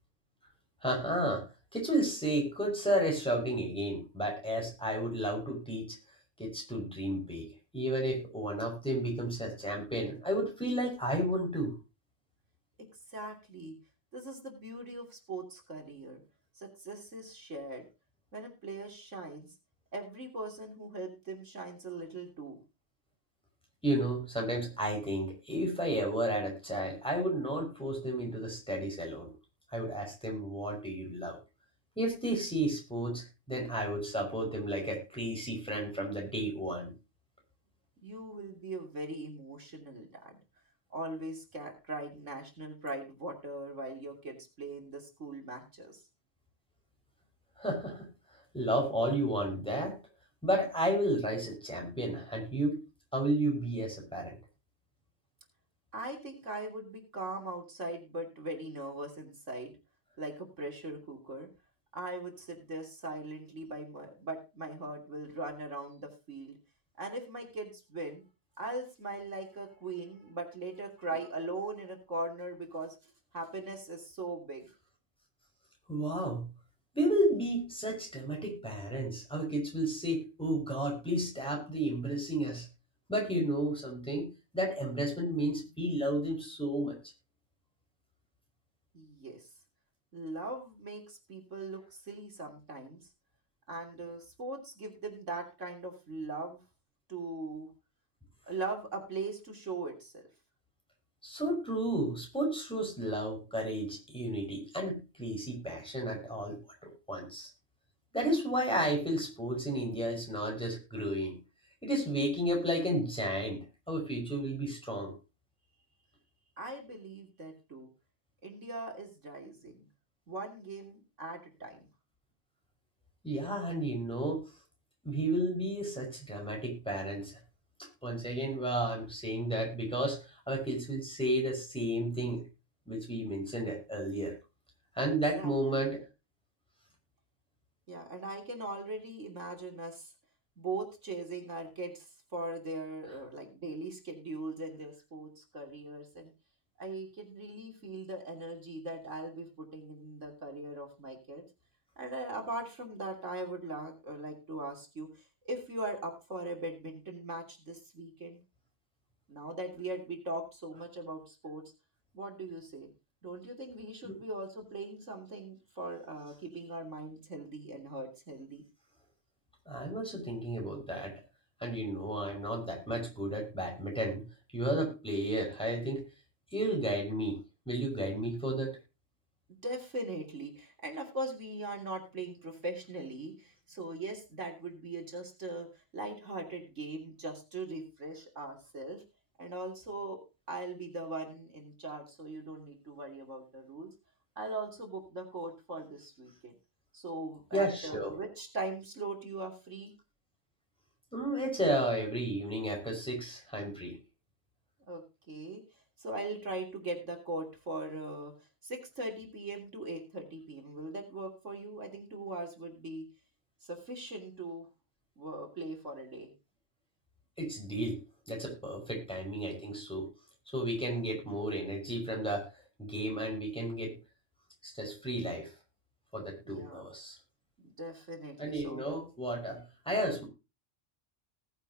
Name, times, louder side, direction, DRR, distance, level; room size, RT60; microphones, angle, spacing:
voice 1, 0.8-6.0 6.4-7.5 7.7-11.8 23.8-29.3 29.7-31.4 32.0-36.9 47.6-48.1 48.5-50.0 50.4-52.8 53.1-54.4 75.9-76.5 76.9-82.7 83.1-87.0 101.2-107.5 108.1-111.4 111.8-115.1 123.2-124.4 125.0-127.3 127.8-132.4 132.9-134.4 134.9-136.0 164.0-164.1 169.7-171.2 171.6-174.3 174.5-176.0 176.5-177.4 177.7-178.8 197.5-198.1 201.1-204.0 217.4-218.0 218.3-220.1 220.5-222.5 222.8-223.9 224.6-225.5 226.1-227.2 228.4-230.2, right 1 dB, 5° left, 0 dB, 5.7 m, -33 dB
voice 2, 12.8-13.8 14.1-16.2 16.5-17.9 18.3-19.5 19.9-22.6 38.0-40.4 40.9-46.0 55.9-59.7 60.2-61.5 61.9-66.6 67.0-68.2 68.6-74.8 88.9-89.5 90.1-93.1 93.7-96.6 97.1-97.7 98.5-100.3 116.6-117.9 118.4-119.9 120.3-121.9 135.3-135.5 137.9-140.1 140.6-142.1 142.3-146.3 146.8-151.4 152.0-158.4 159.3-161.7 162.1-162.9 163.2-168.6 179.5-189.0 189.4-190.2 190.5-193.9 194.4-196.5 196.9-199.9 204.9-205.6 206.0-213.1 213.6-214.7 215.2-216.3 226.4-226.9 227.6-228.9, right 2 dB, 75° right, 2 dB, 3.4 m, -40 dB
19.5 x 8.1 x 2.9 m, 0.28 s
omnidirectional pair, 1.3 m